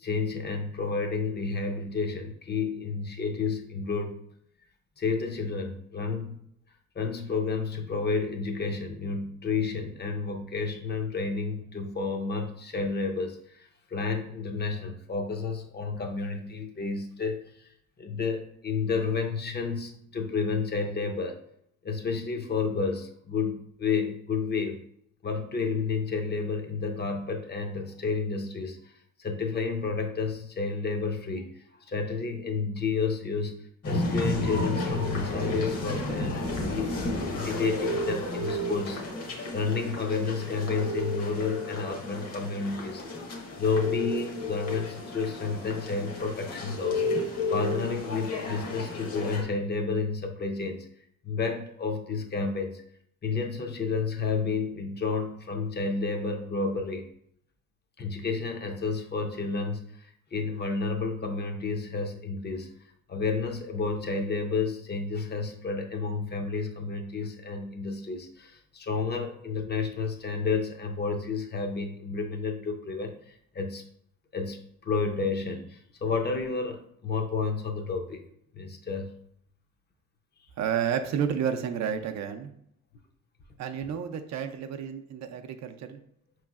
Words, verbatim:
change and providing rehabilitation. Key initiatives include Save the Children, run, runs programs to provide education, nutrition, and vocational training to former child laborers. Plan International focuses on community based interventions to prevent child labor, especially for girls. Goodwill, Goodwill work to eliminate child labor in the carpet and textile industries, certifying product as child labor free. Strategic N G Os use rescuing children from surveillance work and integrating them in schools, running awareness campaigns in rural and urban communities, lobbying governments to strengthen child protection laws, partnering with business to prevent child labor in supply chains. Impact of these campaigns. Millions of children have been withdrawn from child labor globally. Education access for children in vulnerable communities has increased. Awareness about child labor's changes has spread among families, communities, and industries. Stronger international standards and policies have been implemented to prevent ex- exploitation. So, what are your more points on the topic, Mister? Uh, absolutely, you are saying right again. And you know, the child labor in, in the agriculture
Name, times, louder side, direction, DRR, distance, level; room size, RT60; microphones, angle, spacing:
voice 1, 0.0-4.1 5.0-6.4 7.0-17.7 18.0-21.4 21.8-24.8 25.2-28.9 29.2-39.0 39.5-43.0 43.6-47.0 47.5-50.9 51.2-52.8 53.2-57.1 58.0-62.7 63.1-73.8 74.3-78.2 78.5-79.1, left 4 dB, 35° left, 4 dB, 0.6 m, -31 dB
sound 1, 33.8-49.4, left 2 dB, 55° left, 1.0 m, -32 dB
voice 2, 80.6-82.5 83.6-86.0, right 8 dB, 65° right, 7 dB, 0.5 m, -31 dB
4.8 x 3.0 x 2.3 m, 0.69 s
cardioid pair, 90°, 30 cm